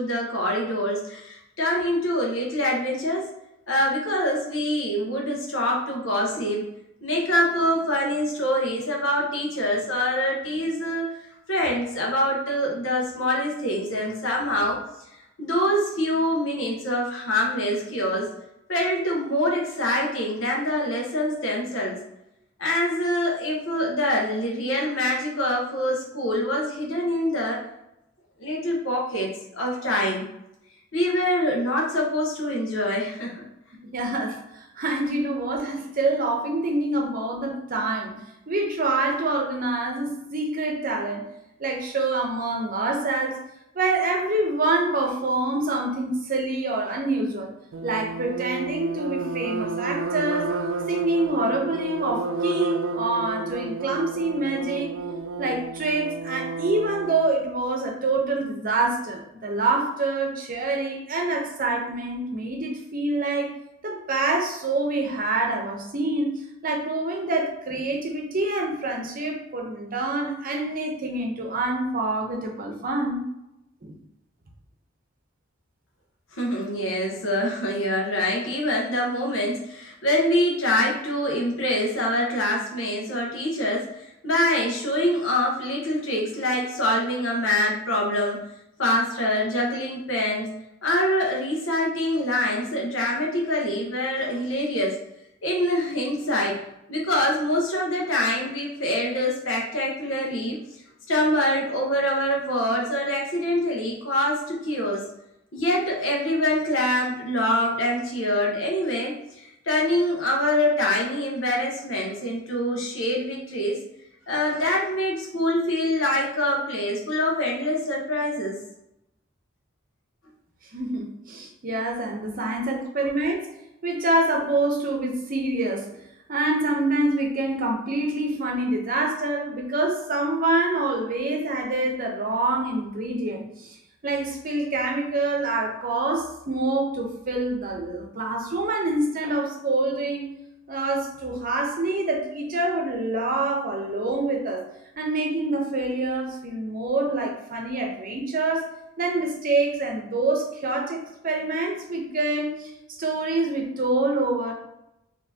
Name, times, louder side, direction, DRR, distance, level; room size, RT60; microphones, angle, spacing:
voice 1, 0.0-3.3 3.7-6.6 7.0-11.1 11.5-14.8 15.4-18.3 18.7-22.0 22.6-27.6 28.4-30.2 30.9-33.4 76.3-88.4 88.8-90.5 90.8-95.0 95.4-96.6 96.9-100.6 101.1-105.0 105.5-113.8 114.3-118.6, left 1 dB, 80° left, -1 dB, 1.1 m, -25 dB
voice 2, 33.9-38.2 38.5-41.3 41.6-43.4 43.7-47.5 47.8-50.5 50.9-54.9 55.4-63.5 63.8-73.2 73.8-73.9 120.7-123.5 123.8-125.9 126.3-133.7 134.0-140.3 140.7-144.7 145.0-148.7 149.0-152.7 153.0-154.5, right 2 dB, 45° right, 2 dB, 0.7 m, -26 dB
sound 1, 47.7-57.3, right 3 dB, 80° right, 0.4 m, -31 dB
4.3 x 2.9 x 2.8 m, 0.85 s
head